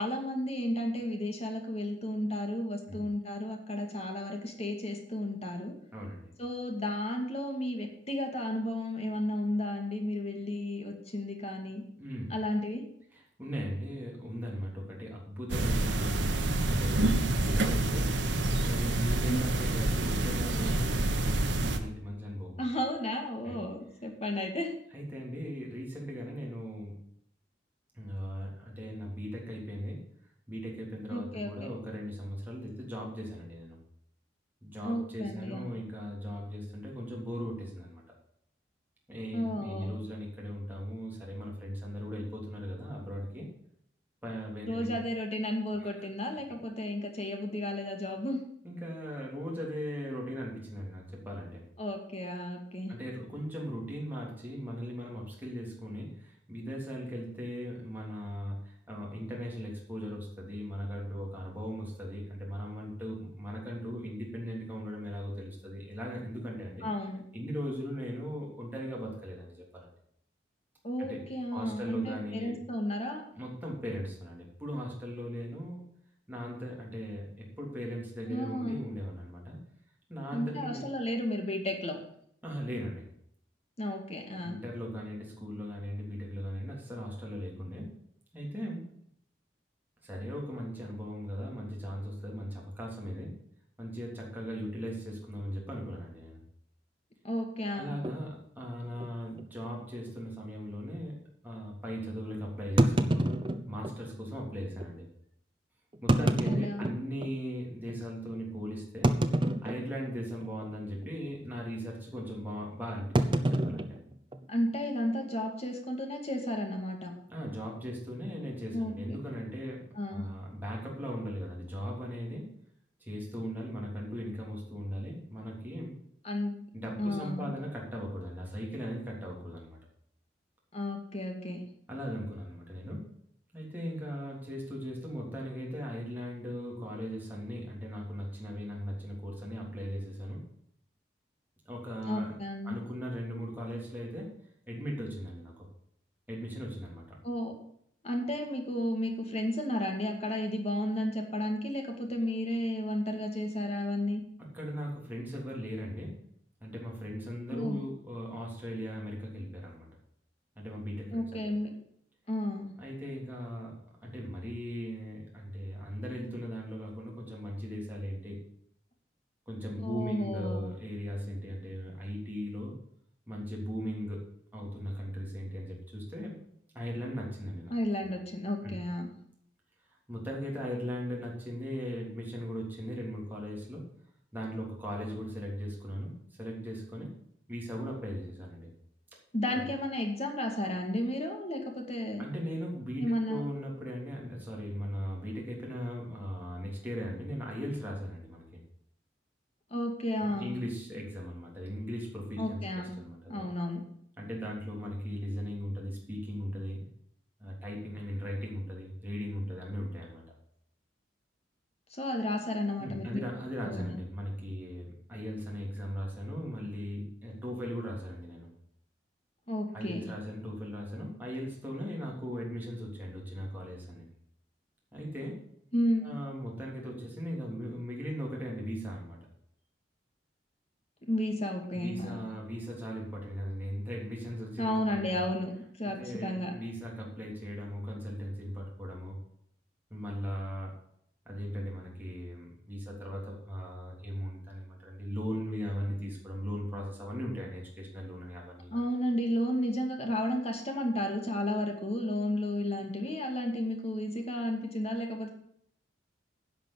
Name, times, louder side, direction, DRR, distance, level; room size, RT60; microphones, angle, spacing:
voice 1, 0.0-5.7 6.4-11.8 12.3-12.8 19.3-19.4 22.6-24.7 31.1-31.5 34.8-35.7 39.3-39.9 44.6-48.4 51.8-52.9 66.8-67.2 70.8-73.2 78.3-78.8 80.3-82.0 83.8-84.6 97.2-98.0 106.1-106.9 114.5-117.1 118.7-118.9 120.0-120.2 126.2-126.5 127.0-127.5 130.7-131.6 142.0-142.7 147.2-147.5 148.0-154.2 157.5-157.8 161.1-161.7 162.3-162.7 169.8-170.7 177.7-179.1 189.3-192.3 193.0-193.4 199.7-200.5 202.4-202.9 203.3-203.8 211.9-213.2 213.6-214.0 219.5-220.1 225.7-226.1 231.1-232.2 234.6-235.5 235.8-236.5 248.7-255.3, left 1 dB, 35° left, 3 dB, 2.2 m, -33 dB
voice 2, 5.9-6.3 12.0-12.3 13.1-18.2 18.6-22.6 23.4-23.6 24.9-27.0 27.9-30.0 30.5-33.8 34.6-38.0 39.1-43.5 44.2-45.0 45.8-45.9 48.6-51.6 52.9-66.9 67.3-69.9 71.0-71.2 71.5-72.5 73.3-75.8 76.3-79.6 80.1-80.8 82.4-83.0 84.4-88.0 88.3-88.9 90.0-93.4 93.8-96.4 97.7-101.2 101.4-103.4 103.7-105.1 106.0-109.1 109.6-114.0 117.3-122.5 123.0-125.9 126.7-129.8 131.9-133.1 133.5-140.4 141.6-142.4 142.6-144.3 144.7-145.6 146.3-147.2 154.5-156.2 156.6-159.9 160.5-161.5 162.8-168.4 169.5-172.8 173.3-174.2 174.5-176.4 176.7-177.7 178.0-178.1 178.6-178.7 180.1-183.9 184.3-187.1 187.5-188.7 189.5-189.7 192.2-198.6 200.2-202.6 203.0-203.4 204.2-206.9 207.4-210.2 212.8-218.5 219.7-224.0 224.9-225.4 226.0-229.2 231.7-235.2 236.0-239.2 239.9-240.7 241.2-248.8, equal, 10° right, -3 dB, 3.4 m, -38 dB
sound 1, 15.5-21.8, right 1 dB, 80° right, 1.2 m, -28 dB
Inside Pool Table, 98.0-98.2 99.0-99.1 99.4-99.5 100.1-100.2 102.8-104.0 104.8-104.9 105.9-107.4 107.9-108.0 109.0-110.1 110.4-110.8 111.0-111.3 113.1-114.8, right 1 dB, 25° right, 0.8 m, -28 dB
11.0 x 5.9 x 8.8 m, 0.69 s
head